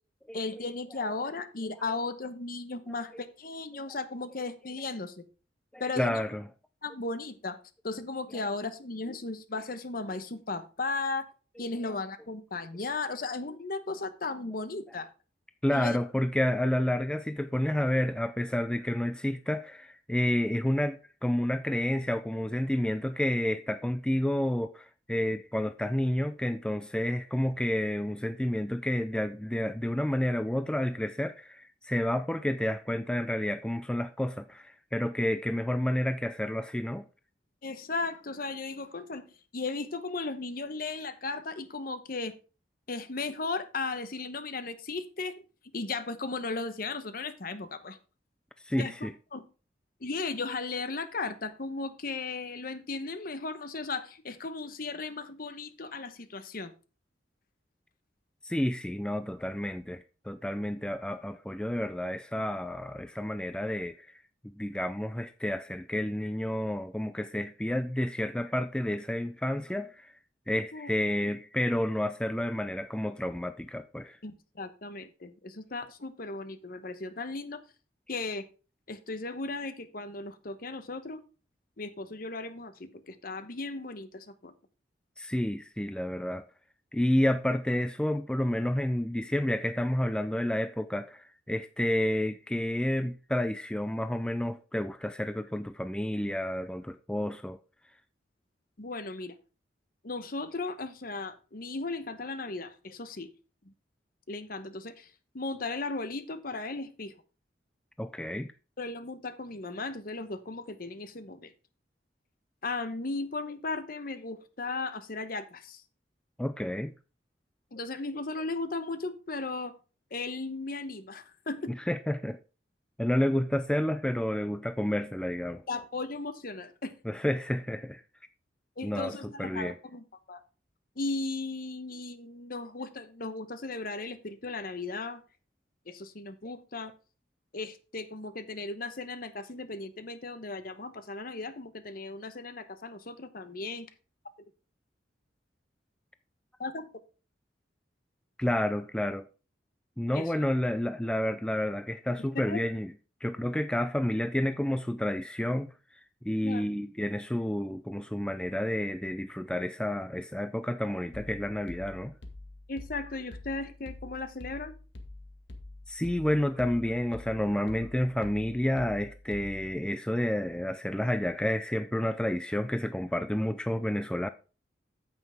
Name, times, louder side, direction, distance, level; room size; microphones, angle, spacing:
voice 1, 0.3-5.1 5.8-6.2 6.8-7.6 7.8-11.3 11.6-15.1 15.7-16.0 37.6-39.2 39.5-42.3 42.9-45.3 45.7-48.0 48.8-49.4 50.0-56.7 70.7-70.9 74.2-77.6 78.1-78.4 78.9-81.2 81.8-84.5 98.8-99.3 100.0-103.3 104.3-105.1 105.3-107.1 108.8-111.5 112.6-115.8 117.7-119.7 120.1-121.8 125.7-126.9 128.8-130.4 131.0-135.2 135.9-136.9 137.5-143.9 146.6-146.9 150.1-150.2 152.5-152.6 156.4-156.6 162.7-164.7, left 3 dB, 55° left, 1.0 m, -36 dB
voice 2, 5.7-6.5 11.9-12.0 15.6-37.1 48.6-49.1 58.4-70.1 70.5-74.2 85.2-86.5 86.9-97.6 108.0-108.5 116.4-116.9 121.7-122.4 123.0-125.6 127.1-128.0 128.8-129.7 148.4-149.3 150.0-152.9 153.2-155.7 156.2-162.1 165.9-174.3, left 1 dB, 5° left, 0.3 m, -30 dB
sound 1, 161.1-169.8, left 2 dB, 80° left, 1.5 m, -46 dB
9.3 x 8.1 x 3.4 m
head